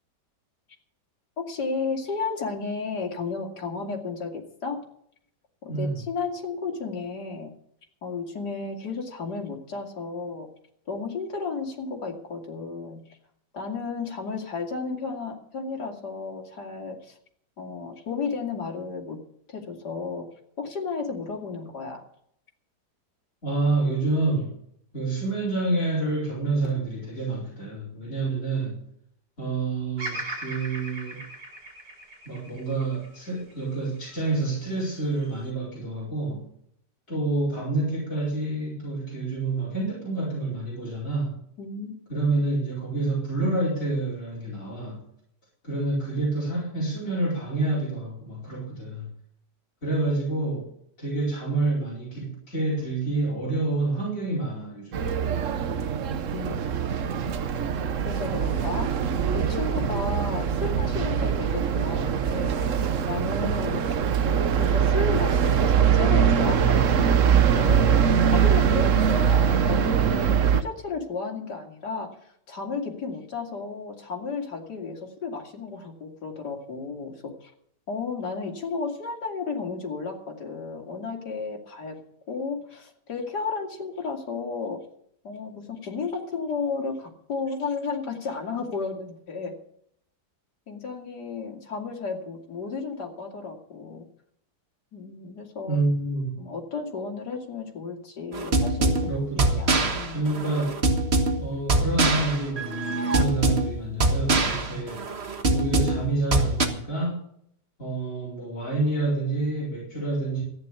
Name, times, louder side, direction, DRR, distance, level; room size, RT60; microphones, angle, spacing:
voice 1, 1.4-4.8 5.6-7.5 8.0-10.5 10.9-13.0 13.5-17.2 17.6-19.2 19.5-20.3 20.6-22.0 41.6-42.0 56.3-56.6 58.0-58.9 59.3-62.8 63.1-63.8 64.2-68.0 68.3-77.5 77.9-82.0 82.3-84.8 85.2-89.6 90.7-94.1 94.9-95.8 96.4-100.3, left 4 dB, 70° left, 0 dB, 2.9 m, -33 dB
voice 2, 5.7-6.0 23.4-24.5 24.9-28.8 29.4-31.2 32.2-36.5 37.1-41.4 42.1-45.0 45.6-49.1 49.8-50.7 51.0-55.1 59.8-60.0 95.7-96.4 99.0-99.8 100.1-100.8 101.4-105.0 105.5-107.2 107.8-110.4, right 2 dB, 35° left, -7 dB, 5.1 m, -28 dB
Bird vocalization bird call bird song, 30.0-34.2 34.7-35.5, right 2 dB, 85° right, 4.3 m, -38 dB
sound 1, 54.9-70.6, right 8 dB, 55° right, 1.1 m, -22 dB
sound 2, 98.3-106.7, right 2 dB, 40° right, 1.6 m, -24 dB
14.0 x 9.8 x 6.9 m, 0.69 s
omnidirectional pair, 1.8 m